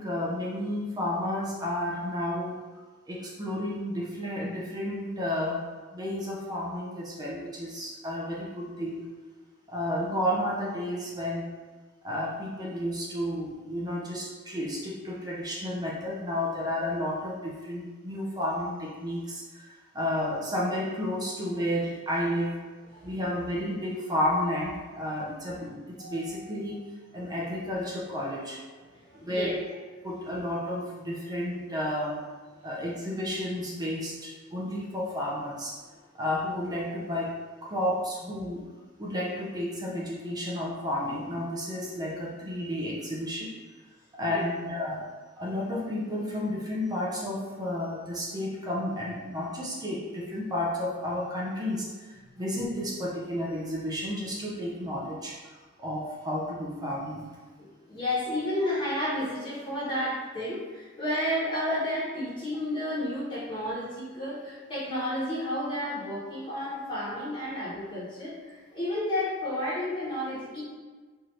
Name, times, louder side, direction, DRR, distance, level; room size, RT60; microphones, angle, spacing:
voice 1, 0.0-2.6 3.1-9.0 9.7-11.5 12.0-22.6 23.0-26.8 27.1-28.6 29.1-29.6 30.0-32.2 32.6-35.8 36.1-38.6 39.0-43.5 44.2-45.0 45.4-55.4 55.8-57.2 61.7-61.8, left 1 dB, 20° right, -4 dB, 0.6 m, -32 dB
voice 2, 28.9-29.5 44.3-44.4 57.6-70.6, left 1 dB, 30° left, -11 dB, 1.2 m, -32 dB
4.4 x 2.7 x 3.2 m, 1.4 s
head